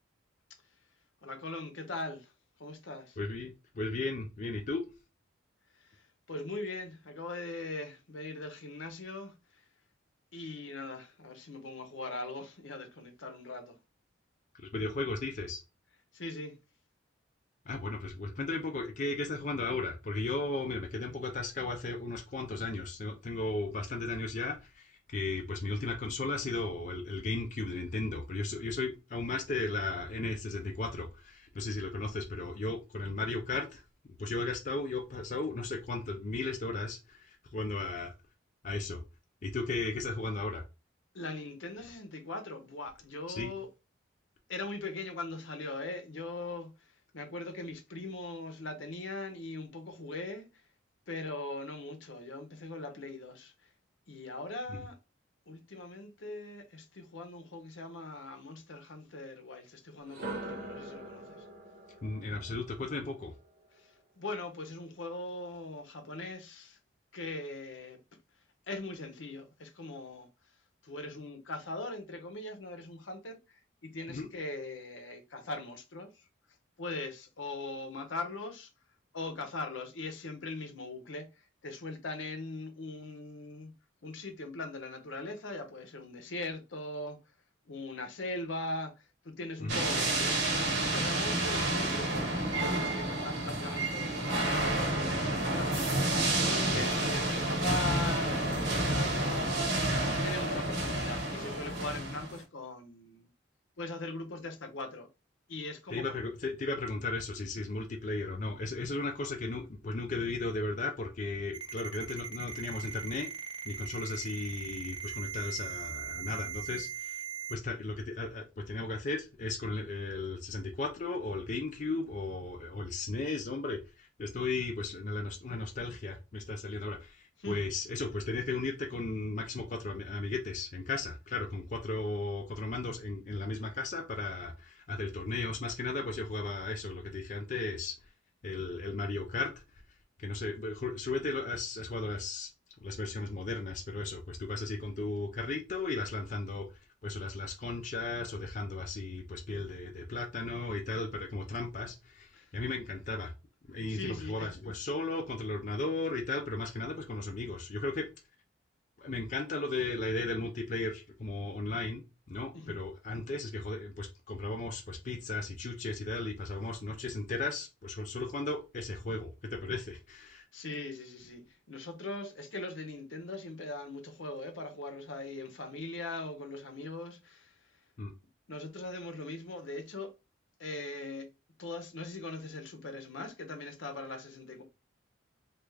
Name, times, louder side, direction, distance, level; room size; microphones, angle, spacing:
voice 1, 1.2-2.3 2.6-3.2 6.3-9.4 10.3-13.8 16.1-16.5 41.1-43.7 44.5-46.7 47.1-50.5 51.1-53.5 54.1-55.0 55.5-61.5 64.2-66.8 67.1-68.0 68.7-70.3 70.8-73.4 73.8-76.1 76.8-78.7 79.1-81.3 81.6-83.7 84.0-87.2 87.7-88.9 89.2-95.9 96.4-99.6 100.2-103.3 103.8-105.1 105.5-106.2 127.4-127.6 152.3-152.4 153.9-154.5 162.5-162.8 170.5-171.4 171.7-177.5 178.5-180.1 180.6-181.3 181.6-184.6, left 2 dB, 80° left, 0.7 m, -40 dB
voice 2, 3.2-4.8 14.5-15.6 17.7-38.1 38.6-39.0 39.4-40.6 43.3-43.6 54.7-54.8 62.0-63.3 74.1-74.3 89.6-89.8 96.7-96.9 100.5-100.6 105.9-113.3 113.7-117.2 117.5-137.9 138.4-139.5 140.2-142.5 142.8-146.7 147.0-153.3 153.7-158.1 159.0-170.5 178.0-178.1, left 3 dB, 40° left, 0.4 m, -35 dB
sound 1, 60.0-64.0, right 1 dB, 50° right, 0.9 m, -44 dB
sound 2, 89.7-102.4, right 1 dB, 75° right, 1.3 m, -30 dB
Ringtone, 111.5-117.5, right 8 dB, 25° right, 0.4 m, -40 dB
3.5 x 2.4 x 3.2 m
head